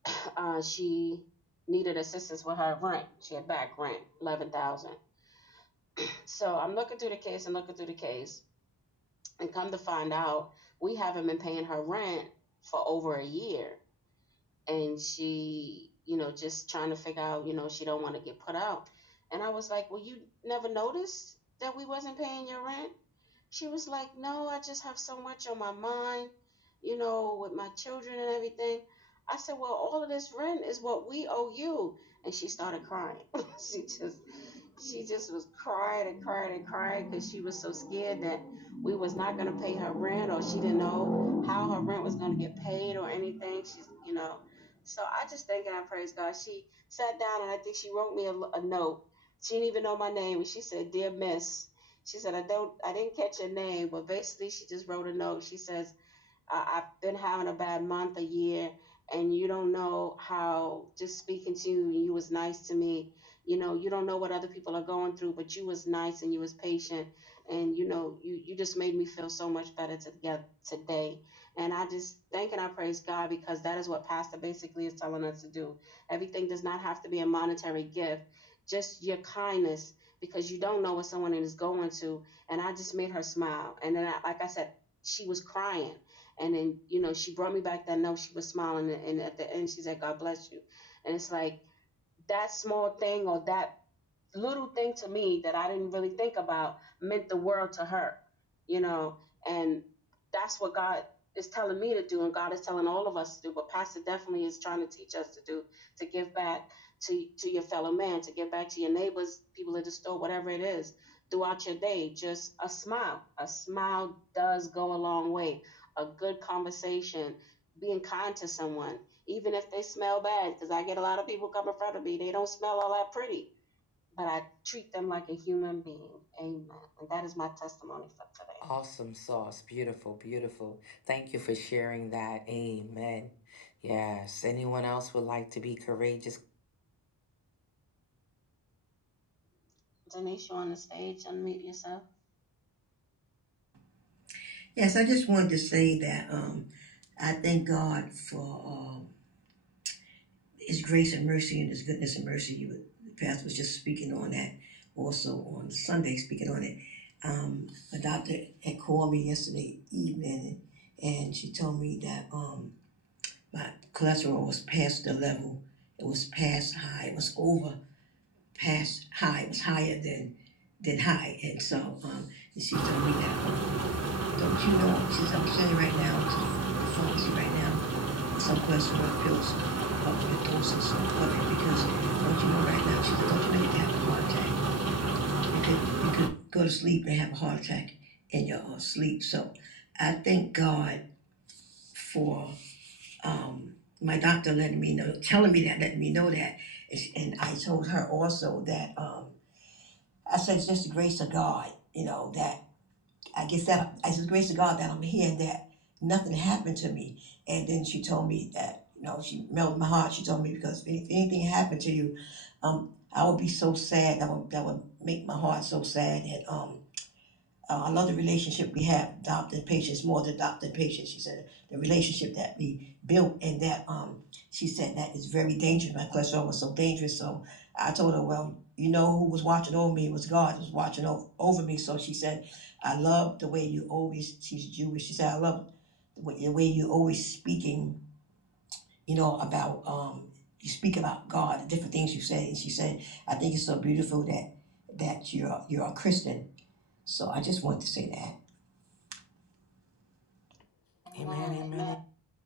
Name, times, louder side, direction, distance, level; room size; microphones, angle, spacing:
voice 1, 0.0-1.2 1.7-5.0 5.3-5.6 6.0-8.4 9.4-12.3 12.6-13.8 14.7-21.3 21.6-22.9 23.5-26.3 26.8-46.6 46.9-49.0 49.4-84.7 85.0-91.5 92.3-93.7 94.3-98.1 98.7-99.1 99.4-99.8 100.3-101.0 101.3-119.0 119.3-123.4 124.2-128.1 128.3-128.6 140.1-142.0 251.1-252.0, equal, 10° left, 0.5 m, -35 dB
voice 2, 128.6-136.4 251.1-252.0, left 5 dB, 55° left, 0.7 m, -35 dB
voice 3, 144.3-149.1 149.8-150.2 150.6-160.5 161.0-162.7 163.5-165.5 166.0-167.7 168.6-170.3 170.8-173.7 174.4-184.5 185.3-191.0 191.5-193.7 194.0-199.3 199.7-199.9 200.3-202.5 203.3-205.6 206.0-212.8 213.1-216.8 217.7-222.7 223.0-235.6 236.2-238.0 239.1-240.3 240.6-244.4 244.9-246.4 247.1-248.3, right 4 dB, 70° right, 1.3 m, -30 dB
sound 1, 172.7-186.3, right 3 dB, 35° right, 0.9 m, -30 dB
6.3 x 2.4 x 2.8 m
wide cardioid pair, 65°, 43 cm